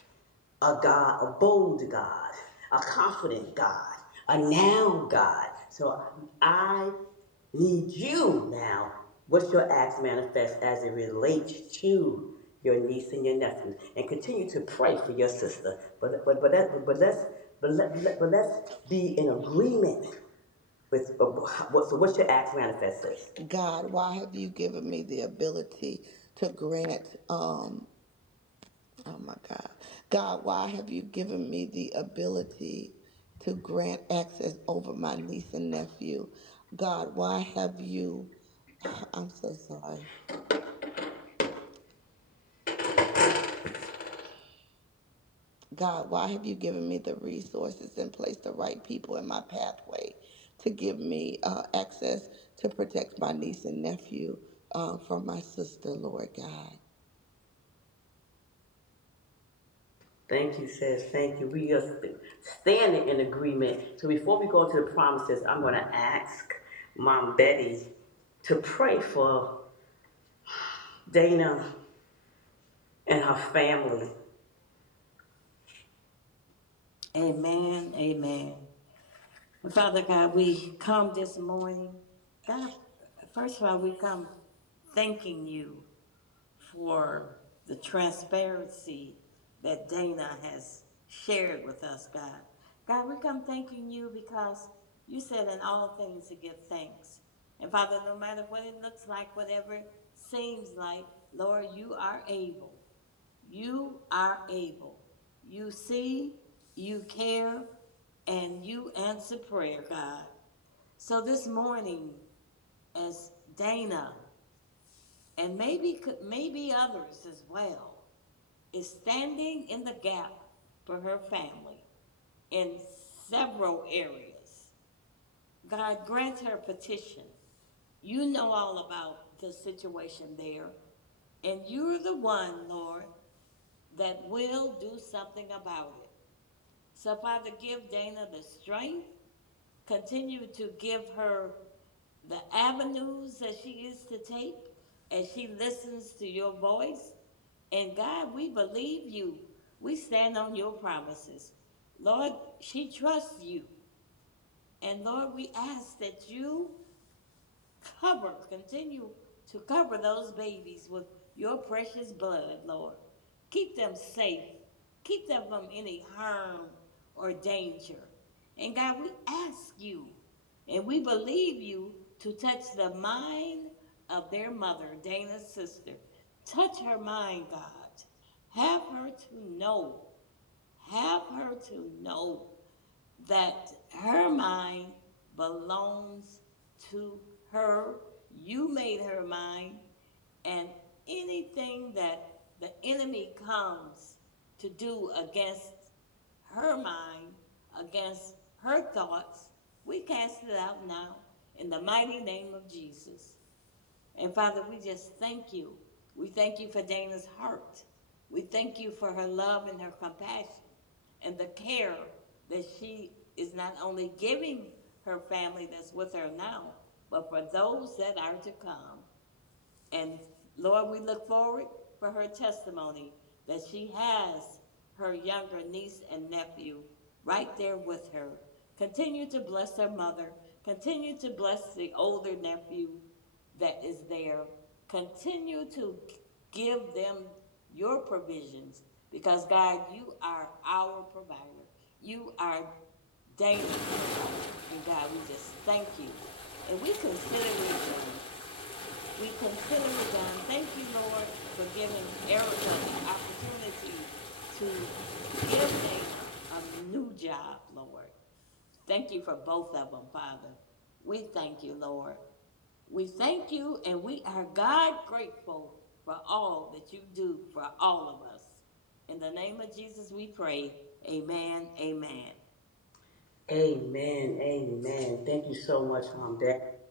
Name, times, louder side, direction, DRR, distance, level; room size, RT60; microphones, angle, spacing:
voice 1, 0.6-4.0 4.3-5.5 5.8-6.1 6.4-7.0 7.5-8.9 9.3-12.2 12.6-15.7 16.0-17.2 17.6-18.5 18.9-20.2 20.9-23.2 38.8-38.9 40.0-41.6 42.7-44.3 60.3-67.8 68.4-69.5 70.5-71.7 73.1-74.1 273.5-276.5, left 2 dB, 40° left, 8 dB, 3.5 m, -27 dB
voice 2, 23.4-27.9 29.0-32.9 33.4-38.3 38.8-40.1 44.2-44.5 45.7-54.4 54.7-56.8, right 2 dB, 25° right, 8 dB, 1.0 m, -34 dB
voice 3, 77.1-78.7 79.1-79.3 79.6-82.0 82.5-82.7 83.0-84.3 84.9-85.8 86.6-87.3 87.7-89.1 89.6-90.6 91.1-92.4 92.9-94.6 95.1-96.9 97.6-99.8 100.3-101.0 101.3-102.7 103.4-105.0 105.4-106.3 106.8-107.7 108.3-110.3 111.0-112.2 112.9-113.2 113.6-114.2 115.4-117.9 118.7-120.3 120.9-121.8 122.5-122.8 123.3-124.4 125.6-127.3 128.0-130.7 131.4-133.1 133.9-136.1 137.0-139.0 139.9-141.5 142.2-144.5 145.1-147.0 147.7-149.4 149.8-151.4 152.0-153.7 154.8-156.7 157.8-159.1 159.5-161.0 161.4-163.0 163.5-164.4 165.0-166.7 167.1-168.1 168.6-170.1 170.7-171.9 172.2-173.7 174.1-176.0 176.5-177.9 178.5-180.0 180.8-182.4 183.2-183.5 183.9-185.0 185.3-186.2 186.8-187.2 187.5-188.0 188.3-189.8 190.4-190.7 191.1-192.2 192.6-193.9 194.6-195.6 196.5-197.4 197.7-198.2 198.6-199.2 199.8-201.2 201.5-203.2 204.1-205.7 206.2-207.6 208.3-210.5 211.2-212.1 212.5-213.1 213.4-214.7 215.1-216.7 217.1-219.0 219.9-220.2 220.6-221.7 222.0-223.1 223.5-224.4 225.0-226.8 227.2-228.4 228.8-230.3 230.6-233.0 233.5-234.5 234.9-236.0 236.5-237.3 237.7-238.7 239.1-241.6 242.0-242.7 243.4-246.2 246.6-248.3 249.2-251.3 251.6-254.0 254.5-254.9 255.3-258.1 258.9-260.5 261.0-262.2 262.9-265.7 266.1-268.4 269.1-270.7 271.0-272.3, left 3 dB, 85° left, 7 dB, 2.8 m, -33 dB
sound 1, 243.5-256.8, left 1 dB, 25° left, 3.2 m, -38 dB
29.5 x 21.0 x 7.0 m, 0.70 s
head